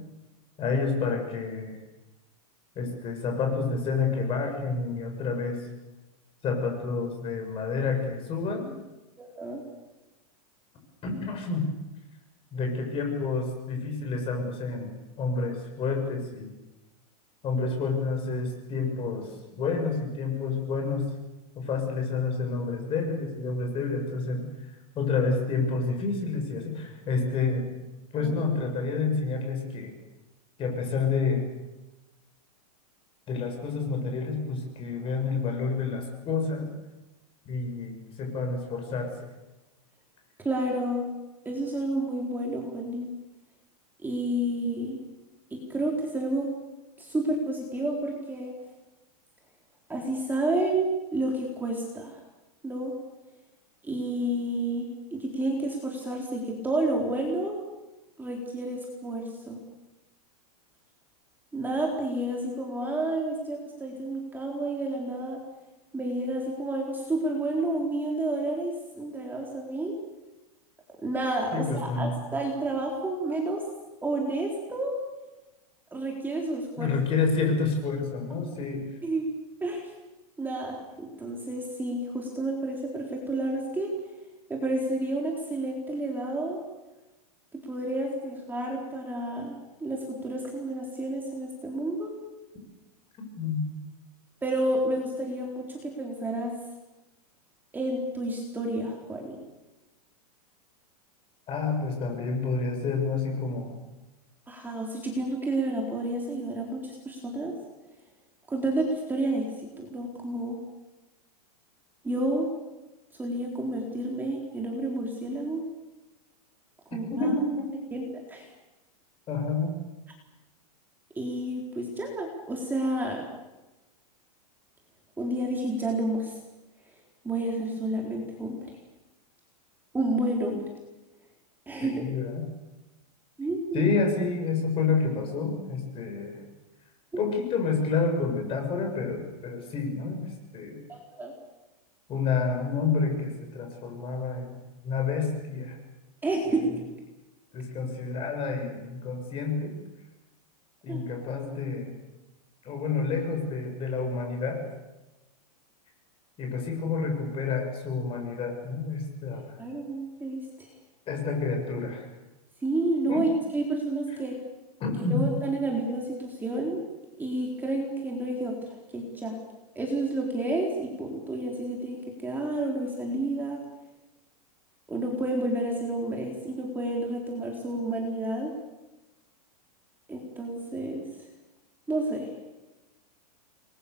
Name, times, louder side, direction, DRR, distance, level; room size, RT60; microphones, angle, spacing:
voice 1, 0.6-1.8 2.8-5.6 6.4-8.7 11.0-11.7 12.5-14.9 15.2-16.5 17.4-21.1 21.6-27.8 28.1-29.9 30.6-31.6 33.3-36.7 37.5-39.1 71.5-72.1 76.8-78.9 93.3-93.7 101.5-103.8 116.9-117.7 119.3-119.7 131.8-132.4 133.7-136.4 137.2-140.8 142.1-145.8 147.5-149.7 150.8-152.0 152.6-154.6 156.4-159.5 161.1-162.1 163.1-163.2 164.8-165.2, left 4 dB, 25° left, 3 dB, 7.3 m, -29 dB
voice 2, 9.2-9.6 28.1-28.3 40.4-41.1 41.4-43.1 44.0-45.0 45.5-46.5 47.0-48.5 49.9-52.2 52.6-52.9 53.8-57.6 58.2-59.6 61.5-65.4 65.9-69.9 71.0-73.6 74.0-74.9 75.9-77.0 79.0-79.3 79.6-79.9 80.4-83.9 84.5-86.6 87.5-92.2 94.4-96.5 97.7-99.4 104.5-107.5 108.5-109.4 109.8-110.6 112.0-112.5 113.2-115.6 116.9-117.3 117.9-118.5 121.2-123.3 125.2-126.4 127.2-128.6 129.9-130.6 131.7-132.0 133.4-133.8 140.9-141.3 146.2-146.8 150.9-151.0 159.6-160.7 162.6-164.3 165.1-166.8 167.2-169.3 169.8-173.6 174.9-178.5 180.1-181.0 181.9-182.3, right 1 dB, 10° right, 0 dB, 4.1 m, -30 dB
30.0 x 22.5 x 7.1 m, 1.1 s
supercardioid pair, 145°, 20 cm